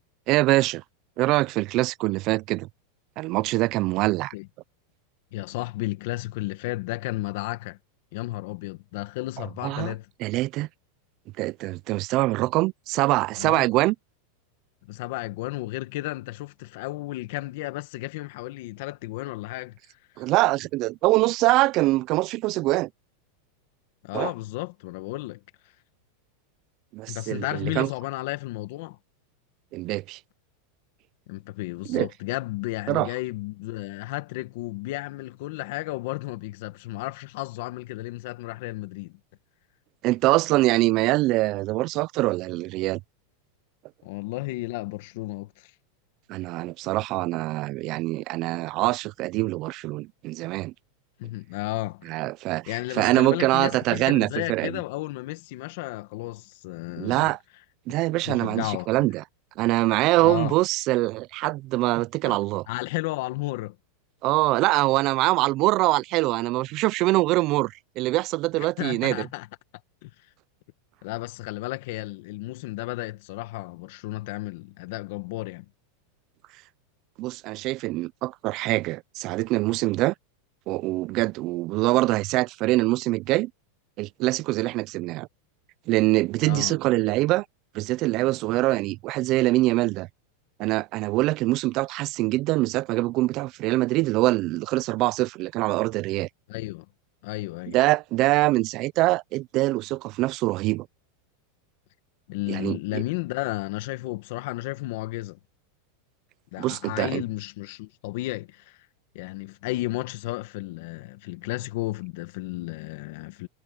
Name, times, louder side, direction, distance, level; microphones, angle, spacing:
voice 1, 0.3-0.8 1.2-2.7 3.2-4.3 9.6-9.9 10.2-10.7 11.4-13.9 20.2-22.9 24.1-24.3 26.9-27.9 29.7-30.2 31.9-32.1 32.9-33.1 40.0-43.0 46.3-50.7 52.1-54.7 57.0-57.4 57.9-59.2 59.6-62.6 64.2-69.3 77.2-80.1 80.7-83.5 84.0-85.3 85.9-87.5 87.7-90.1 90.6-96.3 97.7-100.9 102.5-103.0 106.6-107.2, right 19 dB, 40° right, 0.4 m, -24 dB
voice 2, 5.3-7.8 8.1-10.1 13.4-13.7 14.9-19.8 20.1-20.2 24.0-25.4 27.1-29.0 31.3-39.2 44.0-45.7 51.2-52.2 52.7-57.3 58.3-59.1 60.2-60.5 62.2-62.4 62.7-63.8 68.6-69.5 70.0-70.1 71.0-75.7 86.5-86.8 96.5-96.9 97.2-97.8 102.3-105.4 106.5-108.9 109.1-113.5, left 19 dB, 60° left, 1.9 m, -33 dB
supercardioid pair, 145°, 0 cm